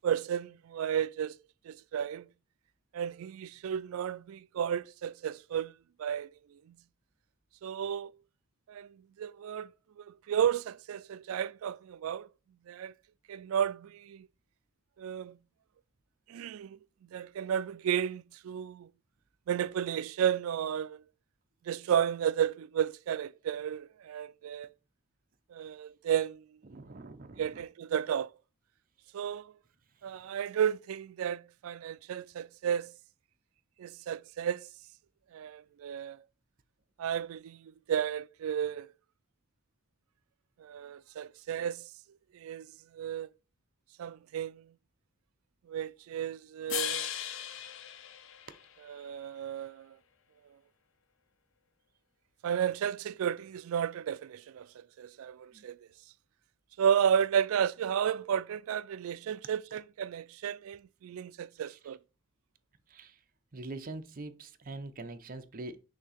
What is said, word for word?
person who I just described, and he should not be called successful by any means. So, and the word pure success, which I'm talking about, that cannot be um, that cannot be gained through manipulation or destroying other people's character and uh, uh, then getting to the top. So, uh, I don't think that financial success is success, and uh, I believe that. Uh, Uh, success is uh, something which is uh, uh, financial security is not a definition of success. I would say this. So I would like to ask you, how important are relationships and connection in feeling successful? Relationships and connections play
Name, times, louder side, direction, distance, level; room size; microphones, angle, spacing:
voice 1, 0.0-1.4 1.6-2.3 2.9-5.7 6.0-6.8 7.6-8.1 8.7-9.7 10.0-12.3 12.7-12.9 13.3-14.3 15.0-15.4 16.3-16.8 17.1-18.9 19.5-21.0 21.7-24.7 25.5-26.4 27.4-28.3 29.1-29.5 30.0-32.9 33.8-34.7 35.3-36.2 37.0-38.9 40.6-41.9 42.3-43.3 44.0-44.7 45.7-47.1 48.8-50.0 52.4-55.9 56.8-62.0, right 8 dB, 75° right, 0.3 m, -33 dB
voice 2, 26.7-27.6 30.0-30.2 55.5-55.7 61.6-61.8 62.9-63.2 63.5-65.8, right 2 dB, 40° right, 0.6 m, -44 dB
sound 1, 46.7-49.0, left 10 dB, 60° left, 0.6 m, -37 dB
6.4 x 2.7 x 5.7 m
head